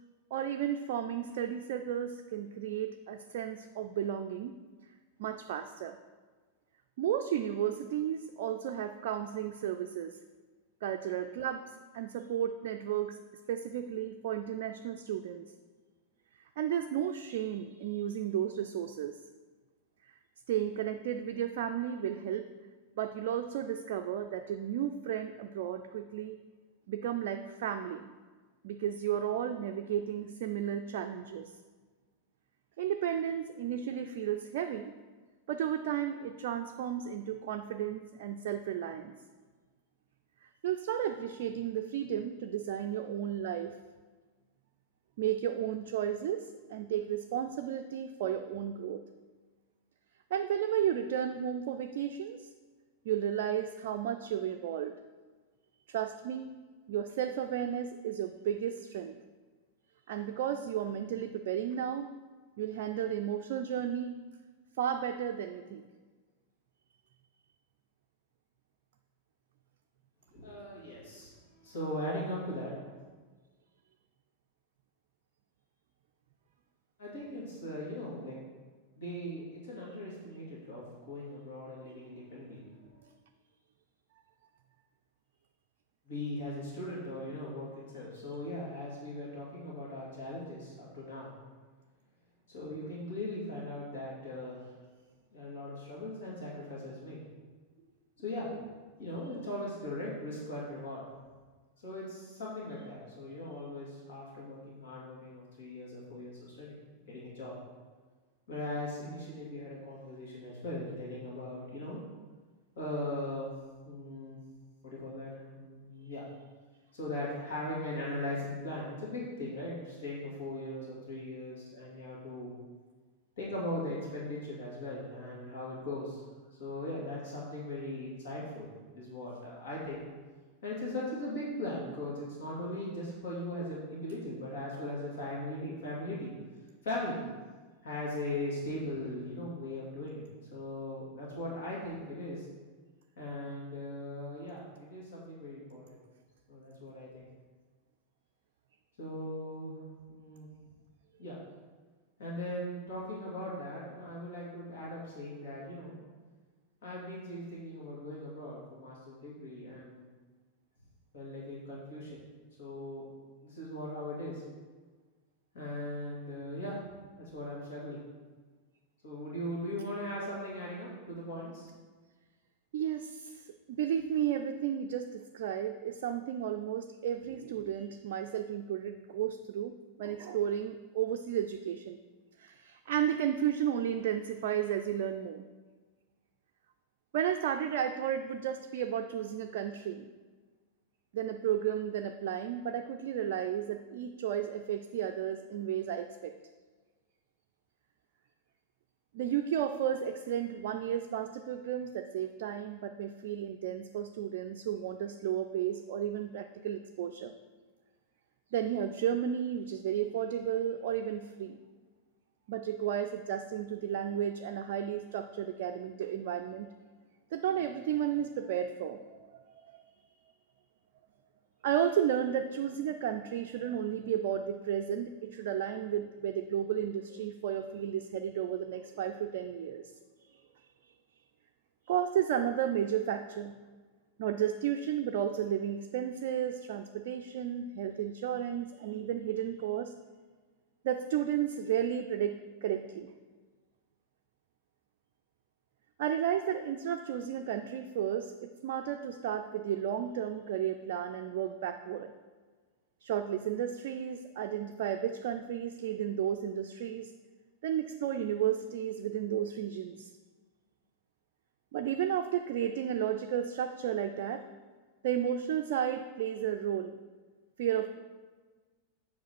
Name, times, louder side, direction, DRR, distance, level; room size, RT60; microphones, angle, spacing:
voice 1, 0.3-4.5 5.2-6.0 7.0-10.1 10.8-11.6 11.9-13.2 13.5-15.4 16.6-19.2 20.5-22.5 23.0-26.4 26.9-28.1 28.6-31.5 32.8-34.9 35.5-39.1 40.4-43.8 45.2-49.0 50.3-52.5 53.1-54.9 55.9-56.6 56.9-59.1 60.1-62.1 62.6-64.2 64.8-65.9 172.7-182.0 182.4-185.4 187.1-190.1 191.1-196.3 199.1-207.3 208.5-211.6 212.5-216.7 217.3-219.4 221.6-229.9 231.9-233.5 234.2-239.9 240.8-243.1 246.0-252.1 253.0-257.1 257.6-260.1 261.7-264.4 265.0-267.0 267.6-267.9, right 10 dB, 55° right, 5 dB, 0.4 m, -33 dB
voice 2, 70.3-72.9 77.0-78.4 79.0-83.1 86.0-91.3 92.5-94.7 95.3-97.2 98.2-98.6 99.0-101.0 101.8-106.7 107.0-107.6 108.5-112.0 112.8-113.5 113.8-114.4 114.8-116.2 116.9-122.5 123.4-126.2 126.6-130.1 130.6-136.3 136.8-137.2 137.8-140.2 140.5-142.5 143.2-145.8 146.5-147.2 149.0-149.7 150.1-150.5 151.2-151.4 152.2-156.0 156.8-160.0 161.1-162.2 162.6-163.0 163.4-164.4 165.5-166.8 167.2-168.0 169.0-171.7, left 1 dB, 60° left, -5 dB, 2.7 m, -39 dB
7.0 x 4.7 x 5.9 m, 1.4 s
figure-of-eight pair, 90°, 0 cm